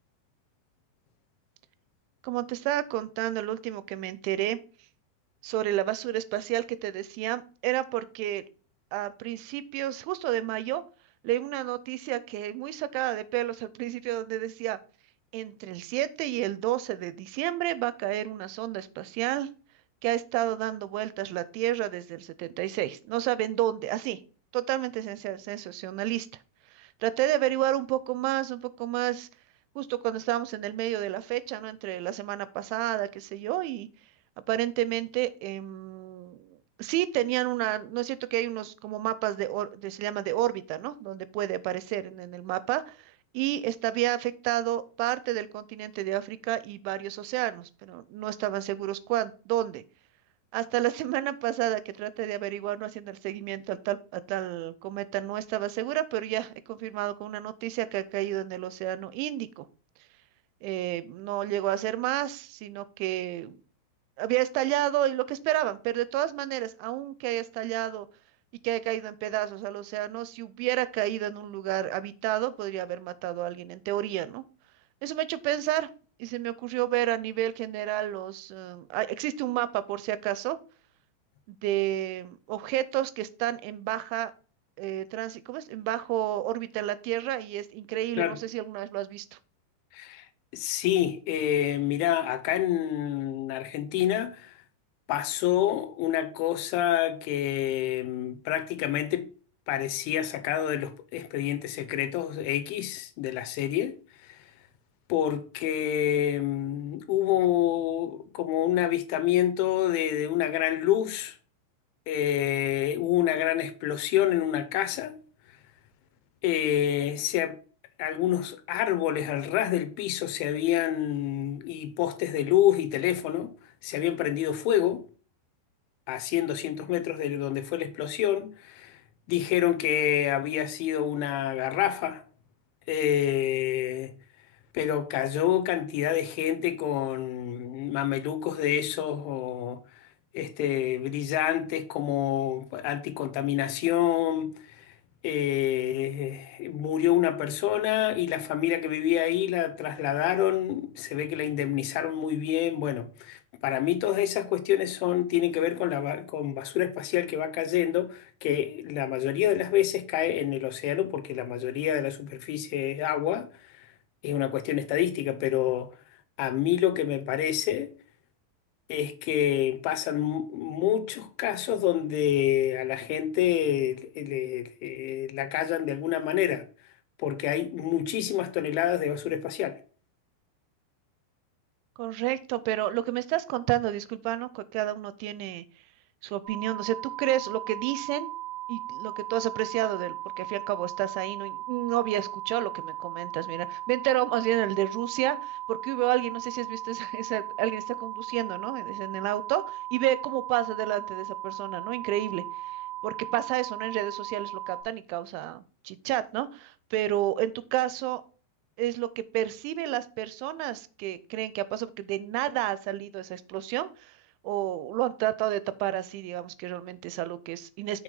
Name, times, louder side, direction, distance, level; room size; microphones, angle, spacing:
voice 1, 2.2-4.6 5.4-8.4 8.9-10.8 11.2-14.8 15.3-19.5 20.0-24.2 24.5-26.3 26.8-29.3 29.8-33.9 34.5-49.8 50.5-59.7 60.6-63.6 64.2-68.1 68.6-74.4 75.0-75.9 76.2-80.6 81.5-84.3 84.8-89.4 182.0-185.6 186.2-188.3 188.7-202.4 203.0-208.2 208.8-214.2 214.4-218.0, right 14 dB, 85° right, 3.0 m, -30 dB
voice 2, 89.9-90.3 90.5-94.5 95.1-99.3 99.7-103.9 105.1-111.4 112.1-115.1 116.4-117.6 118.0-123.5 123.8-125.0 126.1-129.0 129.3-132.2 132.9-134.1 134.7-139.8 140.3-144.5 144.8-144.9 145.2-163.5 164.2-165.9 166.4-167.9 168.9-176.6 177.2-179.8, left 11 dB, 85° left, 3.3 m, -27 dB
sound 1, 186.4-204.8, right 15 dB, 65° right, 2.6 m, -37 dB
6.7 x 6.1 x 3.9 m
omnidirectional pair, 5.4 m